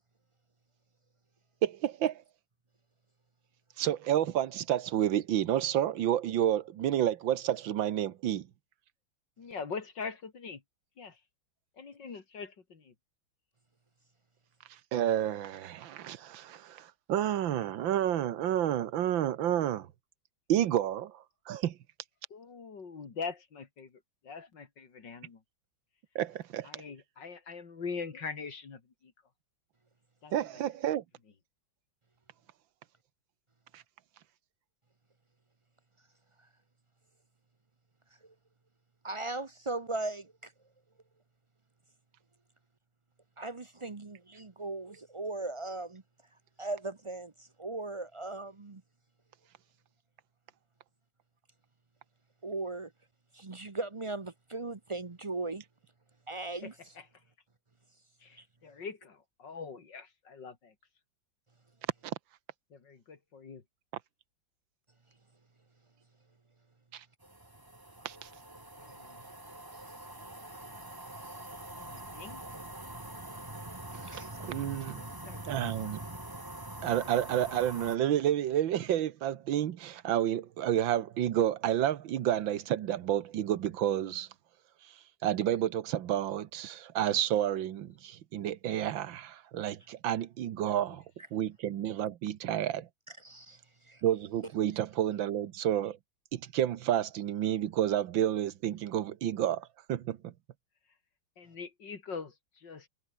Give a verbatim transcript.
So elephant starts with the E, not so? You you're meaning like what starts with my name? E. Yeah, what starts with an E? Yes. Anything that starts with an E. Uh, uh, uh, uh, uh, uh. Igor. Ooh, that's my favorite. That's my favorite animal. I, I I am reincarnation of an eagle. That's what I for me. I also like. I was thinking eagles or um elephants or um or since you got me on the food thing, Joy, eggs. There you go. Oh yes, I love eggs. They're very good for you. Mm, um, I, I, I, I don't know. Let me let me let me let me first thing. I will I will have ego. I love ego, and I studied about ego because uh, the Bible talks about us soaring in the air like an eagle. We can never be tired. Those who wait upon the Lord. So it came first in me because I've been always thinking of ego. And the eagles just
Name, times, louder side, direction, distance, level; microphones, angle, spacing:
voice 1, 1.6-2.2 3.8-8.5 14.9-19.9 20.5-21.8 26.2-26.8 30.3-31.0 33.7-33.8 62.0-62.2 66.9-67.0 68.1-68.3 73.9-75.0 75.5-76.0 76.8-84.3 85.2-91.0 91.3-92.9 94.0-96.0 96.3-100.3, right 11 dB, 75° right, 1.8 m, -30 dB
voice 2, 9.4-10.6 11.0-11.2 11.8-12.9 22.3-25.4 26.6-29.1 30.2-30.6 56.6-56.7 57.0-57.1 58.2-60.7 62.7-63.6 68.8-69.2 71.8-72.4 74.7-75.4 75.7-76.0 101.4-102.9, left 5 dB, 60° left, 3.3 m, -43 dB
voice 3, 39.0-40.5 43.4-46.0 46.6-47.3 47.6-48.8 52.4-52.9 53.3-55.6 56.3-56.7 74.1-74.3 93.2-93.6 93.9-94.0, right 2 dB, 35° right, 0.4 m, -38 dB
sound 1, 67.2-78.0, right 1 dB, 10° right, 1.9 m, -44 dB
omnidirectional pair, 2.2 m